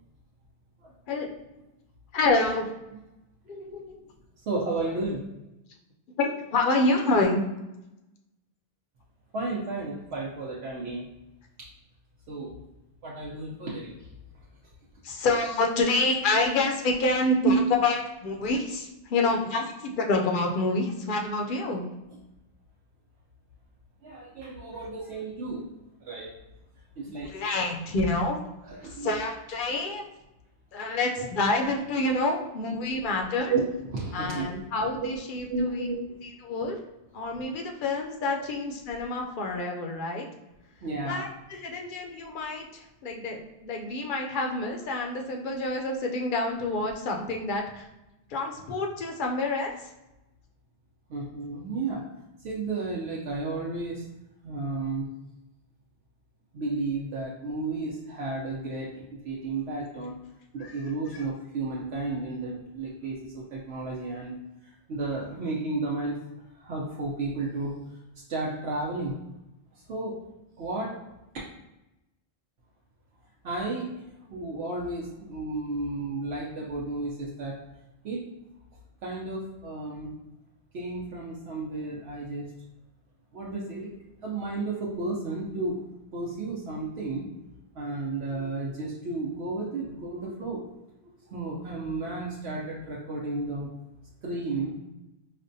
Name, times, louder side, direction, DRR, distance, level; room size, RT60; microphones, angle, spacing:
voice 1, 2.1-2.7 3.5-4.0 6.2-7.4 15.0-21.8 27.2-28.4 29.0-30.0 30.7-33.5 34.1-35.9 36.2-36.8 37.1-40.3 41.0-47.9 48.3-49.7 60.6-60.8, left 2 dB, 60° left, 2 dB, 0.6 m, -28 dB
voice 2, 4.4-5.2 9.3-11.1 12.3-12.5 13.0-13.9 17.4-17.6 24.0-25.7 26.0-26.3 27.0-27.3 28.6-29.1 33.5-34.5 35.5-36.1 36.6-36.7 40.8-41.2 51.1-52.0 52.4-54.0 54.4-55.1 56.5-60.2 60.5-64.4 64.6-66.2 66.6-67.7 68.3-69.1 69.9-70.2 70.6-70.9 73.4-73.9 74.3-77.6 78.0-78.2 79.0-80.1 80.7-82.5 83.3-83.9 84.2-85.8 86.1-87.3 87.7-90.8 91.3-93.7 94.2-94.8, right 3 dB, 80° right, -5 dB, 0.9 m, -32 dB
5.1 x 2.2 x 2.6 m, 0.94 s
omnidirectional pair, 1.1 m